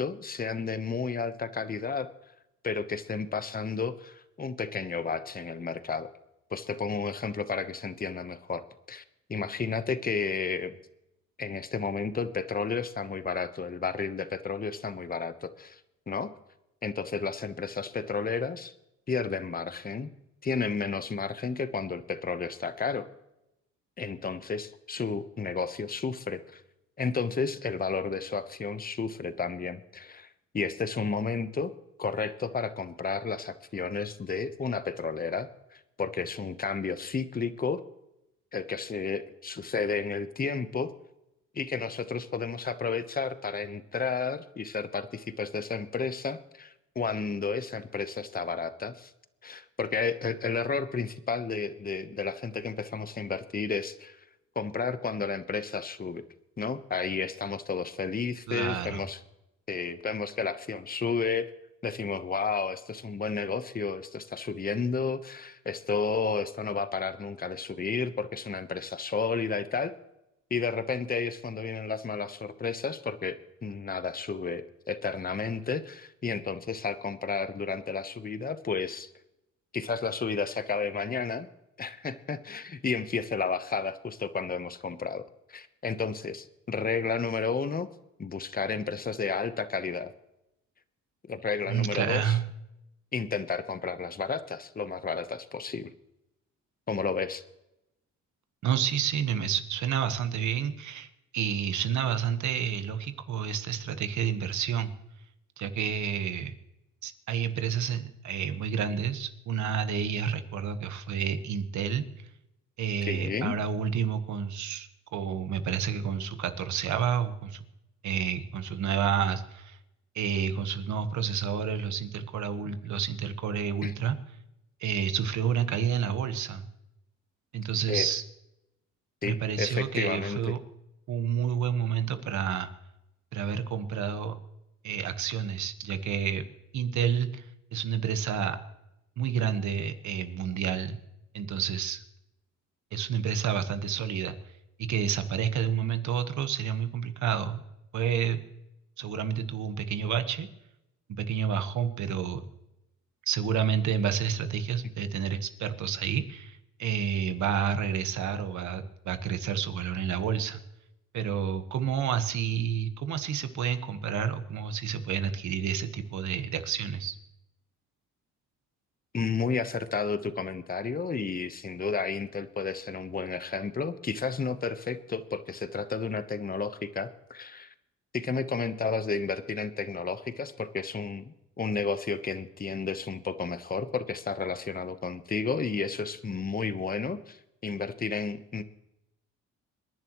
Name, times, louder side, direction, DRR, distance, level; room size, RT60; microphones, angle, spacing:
voice 1, 0.0-2.1 2.6-6.1 6.5-9.0 9.3-10.8 11.4-15.8 16.1-16.3 16.8-18.7 19.1-20.1 20.4-23.1 24.0-26.6 27.0-30.3 30.5-31.7 32.0-37.8 38.5-40.9 41.5-49.1 49.4-54.2 54.5-56.2 56.6-59.2 59.7-61.5 61.8-69.9 70.5-79.1 79.7-81.5 81.8-85.2 85.5-87.9 88.2-90.1 91.3-92.4 93.1-95.9 96.9-97.4 113.0-113.5 122.6-122.7 123.8-123.9 127.9-128.1 129.2-130.4 169.1-177.7 178.1-188.6, left 5 dB, 30° left, 12 dB, 1.0 m, -32 dB
voice 2, 58.5-59.0 91.7-92.4 98.6-101.1 101.3-104.9 105.6-106.5 107.0-112.3 112.8-117.6 118.0-119.8 120.1-124.2 124.8-126.7 127.5-128.2 129.2-130.6 131.1-132.7 133.3-134.3 134.8-136.4 136.7-137.5 137.7-138.6 139.2-141.0 141.3-142.0 142.9-144.4 144.8-147.6 147.9-148.4 149.0-150.5 151.1-152.4 153.3-160.6 161.1-167.1, right 8 dB, 70° right, 10 dB, 1.4 m, -29 dB
26.0 x 10.5 x 3.1 m, 0.89 s
cardioid pair, 90°, 30 cm